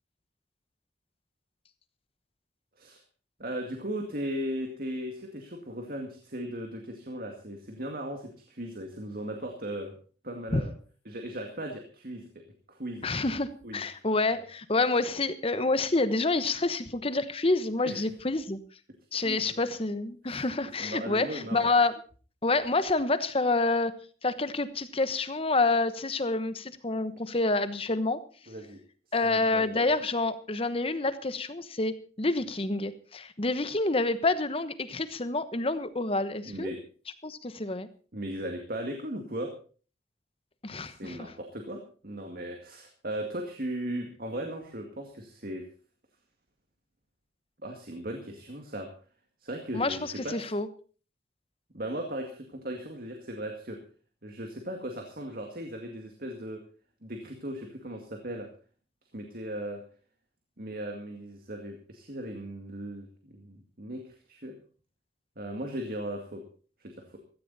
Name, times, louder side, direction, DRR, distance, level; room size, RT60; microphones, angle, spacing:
voice 1, 3.4-10.0 10.2-10.7 11.1-12.3 12.7-13.1 13.6-13.8 14.3-14.4 17.9-18.0 19.2-19.6 20.3-20.4 20.8-21.7 28.5-28.8 29.2-29.9 36.5-36.8 38.1-39.5 40.8-45.7 47.6-48.9 49.4-50.3 51.7-53.8 54.2-56.6 57.0-58.5 59.1-59.8 60.6-64.5 65.4-66.4 66.8-67.0, right 1 dB, 50° right, 3 dB, 2.1 m, -37 dB
voice 2, 13.0-18.6 19.1-21.9 22.4-23.9 24.2-28.2 29.1-36.7 37.2-37.9 40.6-41.3 49.7-50.7, left 3 dB, 30° left, 12 dB, 1.1 m, -28 dB
16.0 x 14.0 x 4.1 m, 0.39 s
head